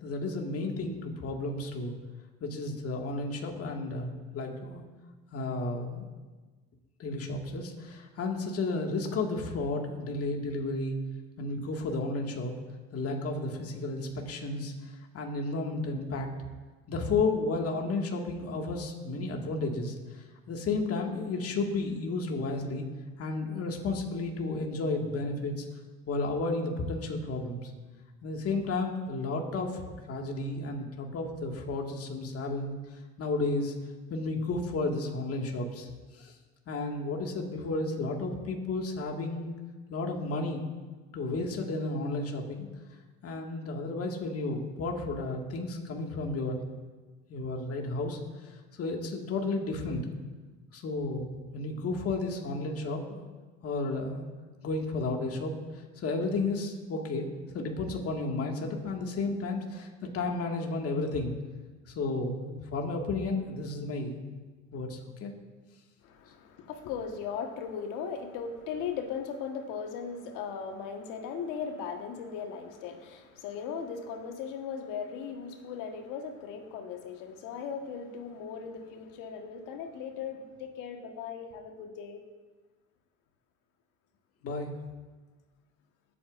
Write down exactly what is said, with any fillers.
So that is the main thing to problems too, which is the online shop and uh, like uh, daily shops is, and such a risk of the fraud, delay delivery when we go for the online shop, the lack of the physical inspections and environmental impact. Therefore, while the online shopping offers many advantages, at the same time it should be used wisely and responsibly to enjoy its benefits while avoiding the potential problems. At the same time, a lot of tragedy and lot of the fraud systems having nowadays when we go for these online shops. And what I said before is a lot of people's having a lot of money to waste it in an online shopping, and otherwise when you bought for the things coming from your your right house, so it's totally different. So when you go for this online shop or uh, going for the outdoor shop, so everything is okay. So it depends upon your mind setup and the same times the time management, everything. So for my opinion, this is my words. Okay. Of course, you're true. You know, it totally depends upon the person's uh, mindset and their balance in their lifestyle. So, you know, this conversation was very useful and it was a great conversation. So, I hope we'll do more in the future and we'll connect later. Take care. Bye bye. Have a good day. Bye.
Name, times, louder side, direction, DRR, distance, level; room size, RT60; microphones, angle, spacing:
voice 1, 0.0-2.0 2.4-4.9 5.3-6.1 7.0-11.0 11.4-12.5 12.9-16.3 16.9-22.9 23.2-25.7 26.1-27.7 28.2-33.7 34.1-35.9 36.2-36.3 36.7-39.5 39.9-40.7 41.1-42.7 43.2-46.7 47.3-50.1 50.7-53.3 53.6-54.3 54.6-57.3 57.5-61.4 61.9-64.2 64.7-65.3 84.4-84.7, left 3 dB, 45° left, 1 dB, 2.0 m, -32 dB
voice 2, 66.0-82.2, left 6 dB, 70° left, 5 dB, 1.5 m, -38 dB
22.0 x 8.5 x 2.6 m, 1.3 s
supercardioid pair, 80°, 33 cm